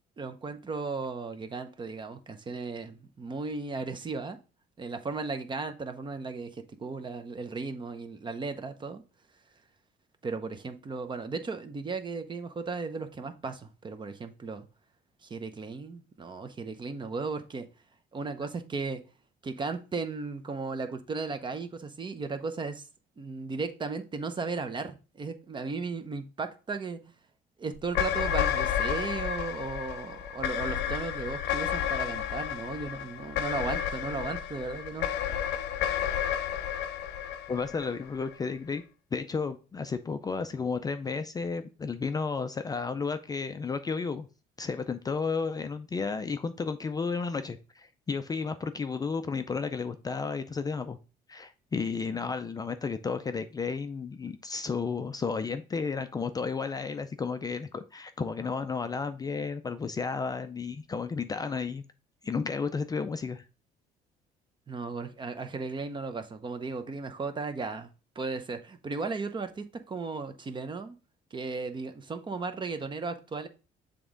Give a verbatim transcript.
Lo encuentro que canta, digamos, canciones muy agresivas. eh, La forma en la que canta, la forma en la que gesticula, el el ritmo y las letras, todo. Pero por ejemplo, bueno, de hecho diría que Cris M J es de los que más paso. Pero por ejemplo, Jere Klein, no, Jere Klein no puedo porque una cosa es que, que canten como la cultura de la calle y cosas así, y otra cosa es mm, directamente no saber hablar. Es- a mí me, me impacta que es todo el rato balbuceo o, o, lo- o los tonos de voz que usan para cantar, no, yo no, no, no lo aguanto, no lo aguanto, de verdad que no. Me pasa lo mismo con Headache Break. De hecho, hace poco, hace como tres meses, él vino a un lugar que, en el lugar que yo vivo. Se presentó en un día y junto con Kibudú en una noche. Y yo fui más por Kibudú, por mi polola que le gustaba y todo ese tema, pues. Y no, al momento que todo Jere Klein, su, su oyente eran como todo igual a él, así como que, les co- como que no, no hablaban bien, balbuceaban y como que gritaban ahí. Y nunca me gustó ese tipo de música. No, con- a, a Jere Klein no lo paso. Como te digo, Crime J ya puede ser. Pero igual hay otros artistas como chilenos que diga- son como más reggaetoneros actuales.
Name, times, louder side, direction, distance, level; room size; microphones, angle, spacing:
voice 1, 0.2-4.4 4.8-9.0 10.2-14.7 15.2-17.7 18.1-19.0 19.4-22.8 23.2-27.0 27.6-35.1 64.7-67.9 68.2-70.9 71.3-73.5, right 4 dB, 30° right, 0.7 m, -36 dB
sound 1, 27.8-38.3, left 9 dB, 90° left, 0.6 m, -31 dB
voice 2, 37.5-38.8 39.1-44.3 44.6-51.0 51.3-61.8 62.2-63.4, left 5 dB, 20° left, 0.4 m, -32 dB
6.9 x 3.6 x 3.8 m
cardioid pair, 110°, 17 cm